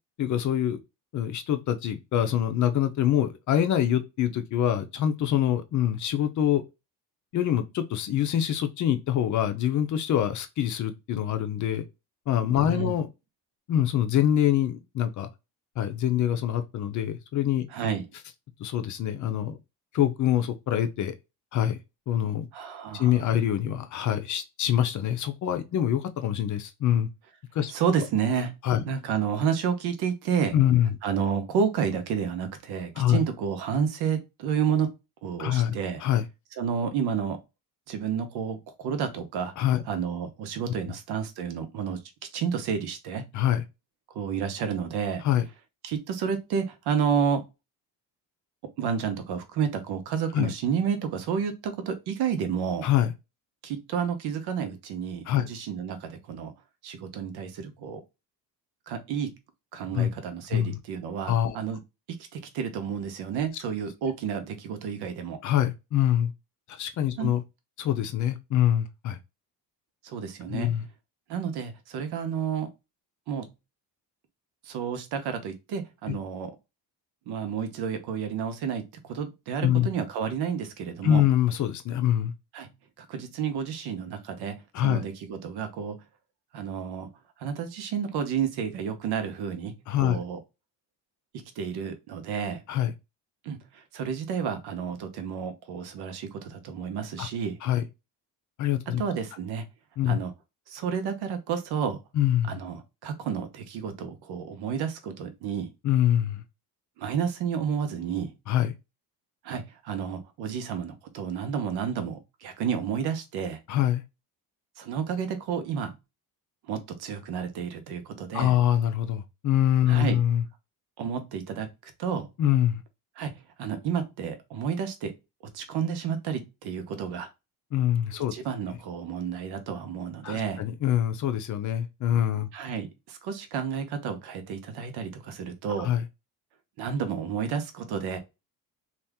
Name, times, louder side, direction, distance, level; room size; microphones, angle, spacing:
voice 1, 0.2-0.8 1.1-6.6 7.3-11.8 12.3-13.1 13.7-15.3 15.8-17.7 18.6-19.6 19.9-21.1 21.5-21.8 22.1-22.5 22.9-27.1 27.5-27.7 28.6-28.8 30.5-30.9 33.0-33.2 35.4-36.3 39.6-39.8 43.3-43.6 45.2-45.4 50.3-50.5 52.8-53.1 55.3-55.5 59.9-60.1 60.5-60.8 61.3-61.6 65.4-66.3 66.7-67.4 67.8-69.2 70.5-70.9 76.1-76.2 79.6-79.9 81.0-82.3 84.7-85.0 89.9-90.2 92.7-92.9 97.2-97.3 97.6-97.9 98.6-99.0 100.0-100.2 102.1-102.6 105.8-106.4 108.5-108.7 113.7-114.0 118.3-120.4 122.4-122.8 127.7-128.3 130.2-132.5 135.8-136.0, left 11 dB, 50° left, 0.5 m, -25 dB
voice 2, 17.7-18.0 22.5-23.2 27.7-28.5 28.9-30.5 31.0-34.9 35.2-36.0 36.6-37.4 37.9-39.5 39.9-42.0 42.3-43.2 44.1-45.2 45.8-47.4 48.8-52.9 53.6-56.5 56.8-58.0 58.9-59.4 59.7-61.8 62.1-65.4 67.2-67.3 70.0-70.7 71.3-72.7 73.3-73.5 74.6-76.5 77.3-81.2 82.5-82.7 83.0-86.0 86.5-87.1 87.4-90.4 91.6-92.6 93.4-97.6 99.0-99.6 100.1-100.3 100.7-102.0 102.5-105.7 107.0-108.3 109.4-113.6 114.8-115.9 116.7-118.5 119.9-120.2 121.0-122.3 123.2-125.1 125.5-127.3 128.3-130.6 132.5-135.9 136.8-138.2, right 7 dB, 75° right, 0.9 m, -30 dB
2.7 x 2.5 x 3.5 m
cardioid pair, 155°, 39 cm